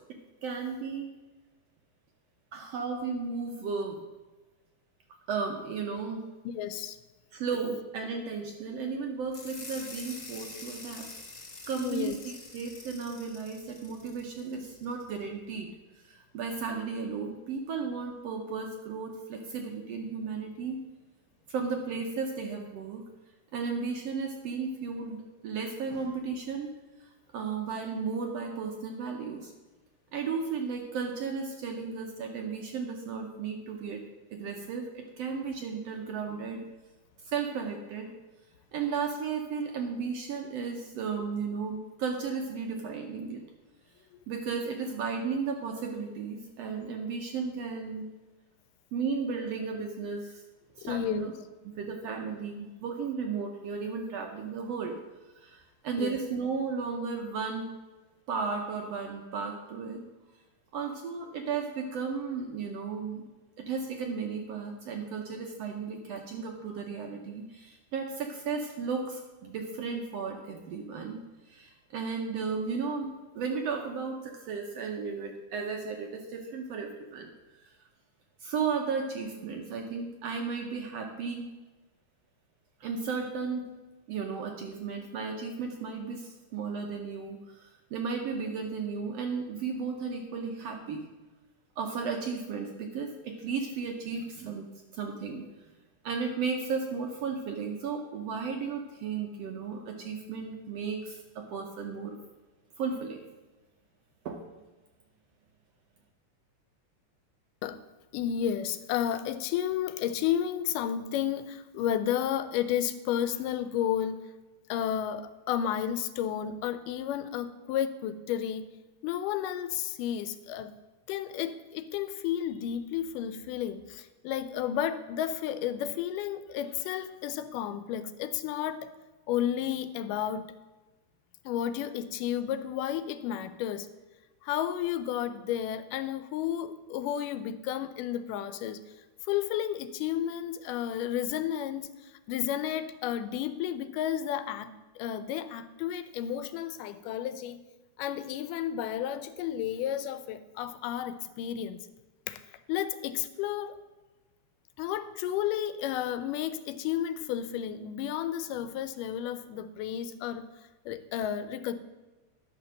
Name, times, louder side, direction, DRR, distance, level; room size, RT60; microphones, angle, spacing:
voice 1, 0.4-1.1 2.5-4.0 5.3-6.3 7.3-11.1 11.7-20.8 21.5-23.0 23.5-26.7 27.0-29.5 30.1-34.0 34.3-36.7 37.2-38.1 38.7-43.4 44.3-48.1 48.9-50.4 50.8-51.3 51.8-55.0 55.3-57.7 58.3-60.0 60.7-63.2 63.6-71.2 71.5-77.3 78.4-81.5 82.8-83.7 84.1-91.0 91.8-95.4 96.0-102.2 102.8-103.2 104.2-104.4, right 5 dB, 70° right, 2 dB, 1.6 m, -34 dB
voice 2, 6.6-7.0 11.8-12.2 50.8-51.3 56.0-56.1 107.6-107.8 108.1-114.2 114.7-118.7 119.0-120.7 121.1-128.9 129.3-130.5 131.5-133.9 134.4-138.8 139.3-141.9 142.3-144.7 145.0-147.6 148.0-151.8 152.3-152.4 152.7-153.8 154.8-160.5 160.9-161.7, left 10 dB, 90° left, 12 dB, 2.2 m, -32 dB
sound 1, 9.3-15.1, left 3 dB, 35° left, 2.1 m, -46 dB
11.0 x 5.9 x 6.4 m, 1.2 s
omnidirectional pair, 3.7 m